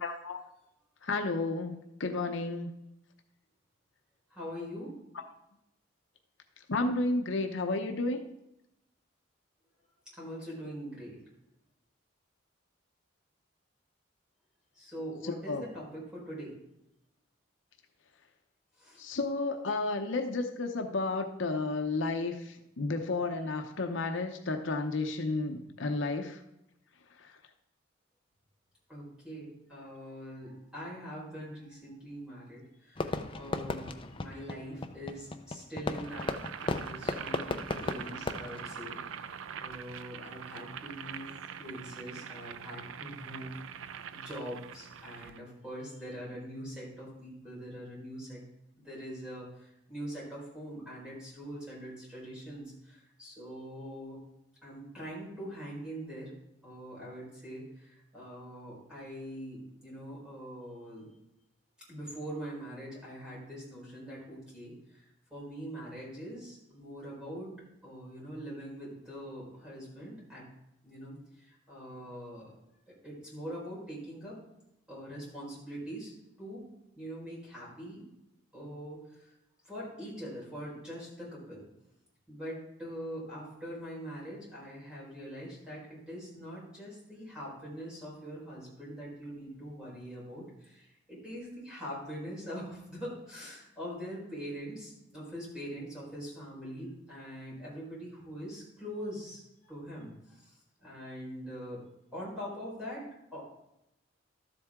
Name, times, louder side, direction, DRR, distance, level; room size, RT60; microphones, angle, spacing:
voice 1, 0.0-0.4 1.0-2.7 6.7-8.2 15.2-15.6 19.0-26.4 27.2-27.3, left 3 dB, 75° left, 5 dB, 0.8 m, -32 dB
voice 2, 4.3-4.9 10.1-11.2 14.7-16.6 18.8-19.0 28.9-48.4 48.8-54.2 54.6-56.3 56.6-61.1 61.9-67.5 67.8-70.5 70.8-72.6 72.9-74.4 74.9-76.1 76.4-76.6 77.0-78.0 78.5-79.3 79.6-81.6 82.3-101.8 102.1-103.0 103.3-103.4, equal, 5° right, -6 dB, 4.5 m, -43 dB
Fireworks, 33.0-39.5, left 2 dB, 25° left, 0.5 m, -37 dB
Boiling, 36.0-45.4, right 8 dB, 90° right, 0.4 m, -43 dB
12.5 x 7.6 x 3.7 m, 0.85 s
head